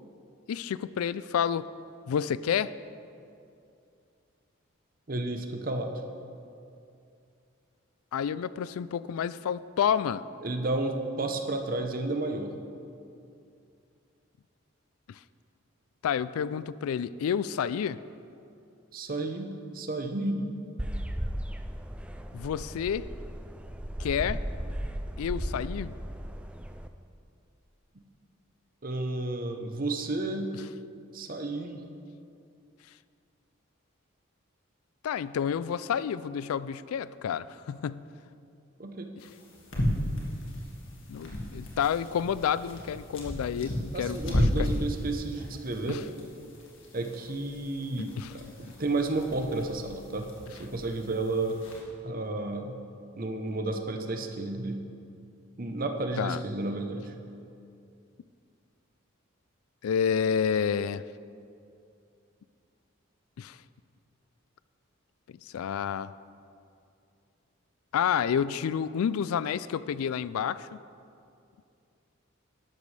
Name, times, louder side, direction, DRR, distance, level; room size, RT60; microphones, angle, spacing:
voice 1, 0.5-1.6 2.1-2.7 8.1-10.2 15.1-15.2 16.0-18.0 22.3-23.0 24.0-24.4 25.2-25.9 35.0-38.0 41.1-44.7 45.9-46.0 48.2-48.3 56.2-56.4 59.8-61.0 63.4-63.6 65.4-66.1 67.9-70.8, left 8 dB, 90° left, 16 dB, 0.3 m, -29 dB
voice 2, 5.1-6.0 10.4-12.5 18.9-20.5 28.8-30.5 31.1-31.8 38.8-39.1 43.9-46.0 46.9-50.3 50.6-51.6 52.0-52.8 53.1-54.8 55.6-57.1, right 2 dB, 40° right, 5 dB, 0.8 m, -32 dB
sound 1, 20.8-26.9, equal, 5° right, 0.3 m, -36 dB
sound 2, 39.2-51.8, equal, 65° left, 2.0 m, -34 dB
12.0 x 11.5 x 3.3 m, 2.5 s
head